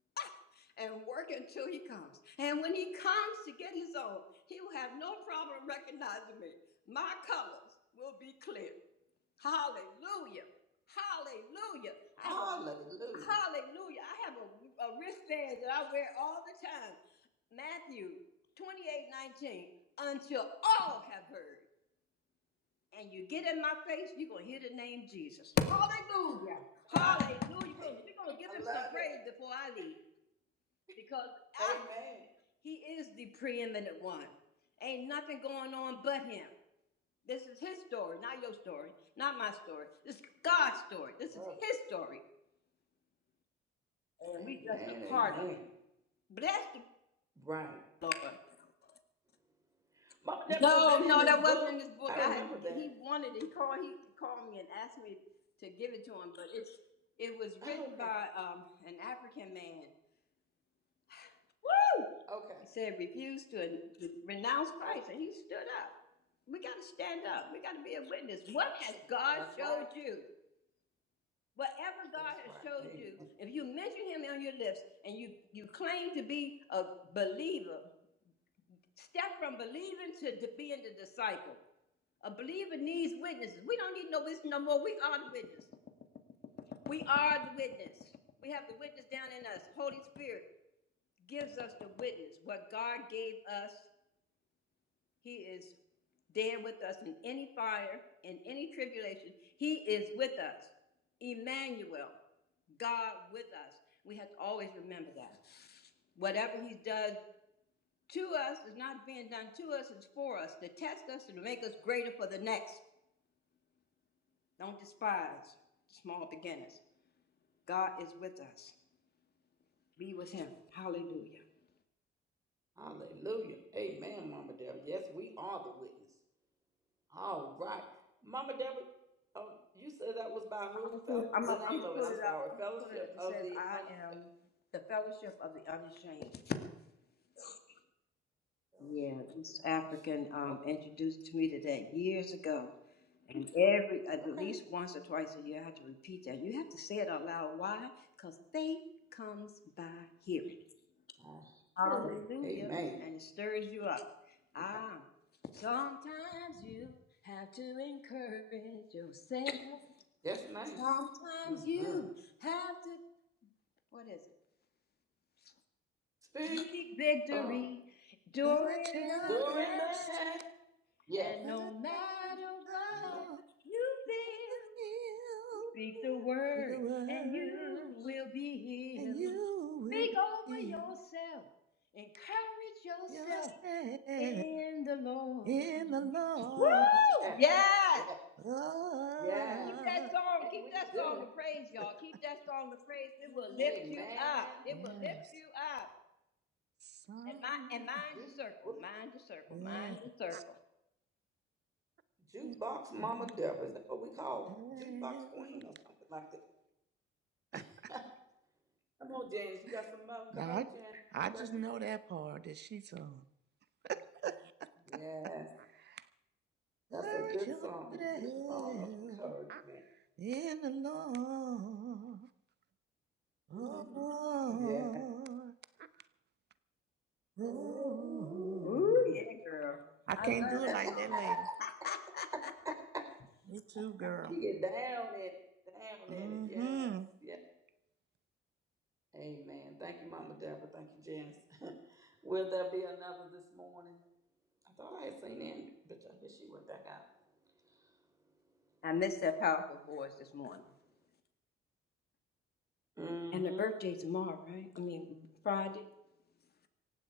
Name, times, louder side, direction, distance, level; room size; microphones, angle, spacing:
voice 1, 0.6-4.2 4.5-6.5 6.9-7.6 8.0-8.7 9.4-10.4 10.9-12.4 13.1-16.9 17.5-18.2 18.6-19.7 20.0-21.6 22.9-26.6 26.9-29.1 29.4-29.9 31.0-31.8 32.6-34.3 34.8-36.5 37.3-42.2 44.2-45.4 46.3-46.8 48.0-48.4 50.6-52.4 52.7-55.2 55.6-56.8 57.2-59.9 61.1-61.3 61.6-62.1 62.8-65.9 66.5-70.2 71.6-77.8 79.0-81.6 82.2-85.6 86.9-88.1 88.4-90.4 91.3-93.8 95.2-95.7 96.3-99.3 99.6-100.6 101.2-102.1 102.8-103.7 104.0-105.8 106.2-107.2 108.1-112.8 114.6-115.5 115.9-116.8 117.7-118.7 120.0-121.4 131.1-134.3 134.7-136.6 137.4-137.6 138.8-142.7 143.3-147.9 148.2-148.8 149.1-149.5 149.8-150.6 151.8-152.7 153.0-154.0 154.5-155.0 155.5-157.0 157.2-159.8 160.8-162.1 162.4-163.0 163.9-164.2 166.5-170.2 171.2-173.3 173.7-174.7 175.7-176.8 177.1-179.3 179.9-181.4 181.9-183.6 184.2-185.6 186.6-188.1 189.6-195.9 197.3-198.5 198.8-200.6 228.6-229.8 230.2-231.0 231.6-232.5 248.8-250.6 253.3-255.9, left 6 dB, 55° left, 2.1 m, -37 dB
voice 2, 12.2-13.3 26.9-27.2 27.8-28.0 28.5-29.1 29.8-29.9 31.6-32.2 41.3-41.6 44.3-45.6 47.4-47.8 50.0-51.7 52.1-52.8 57.6-58.1 62.3-62.6 64.8-65.0 69.3-69.8 72.2-73.0 122.8-126.1 127.1-127.8 128.2-128.9 129.3-133.9 138.7-138.9 139.6-139.8 140.5-140.6 144.2-144.6 151.2-153.0 160.2-160.8 161.4-162.0 166.3-166.7 167.3-167.7 169.3-170.4 171.1-171.4 172.9-173.2 175.5-176.2 187.2-187.3 189.2-189.7 190.6-191.2 191.8-191.9 193.6-194.6 198.1-198.3 202.3-204.5 204.8-205.7 206.1-206.3 207.5-207.6 207.9-208.0 209.0-211.0 211.3-211.4 211.7-211.8 214.9-215.5 216.9-218.1 218.5-219.8 223.5-224.1 224.5-224.8 227.4-228.7 230.7-230.8 231.1-231.6 234.3-235.3 235.7-236.9 237.2-237.4 239.1-244.0 244.8-247.1 253.0-253.7, right 1 dB, 15° right, 4.0 m, -42 dB
voice 3, 168.4-169.9 171.4-172.3 172.7-173.4 174.5-175.6 176.6-177.9 179.0-180.1 180.5-181.0 183.1-184.4 185.4-186.8 188.4-190.1 194.7-195.2 196.8-197.9 199.5-200.0 200.3-200.4 202.4-202.6 202.9-203.3 204.6-205.6 207.5-207.6 209.7-209.8 210.3-210.7 211.1-213.2 213.8-215.0 215.9-216.0 216.9-219.6 220.2-222.3 223.5-225.9 227.4-228.8 230.1-231.4 233.5-234.3 236.1-237.1, right 9 dB, 60° right, 0.9 m, -41 dB
18.0 x 15.5 x 4.9 m
cardioid pair, 90°, 20 cm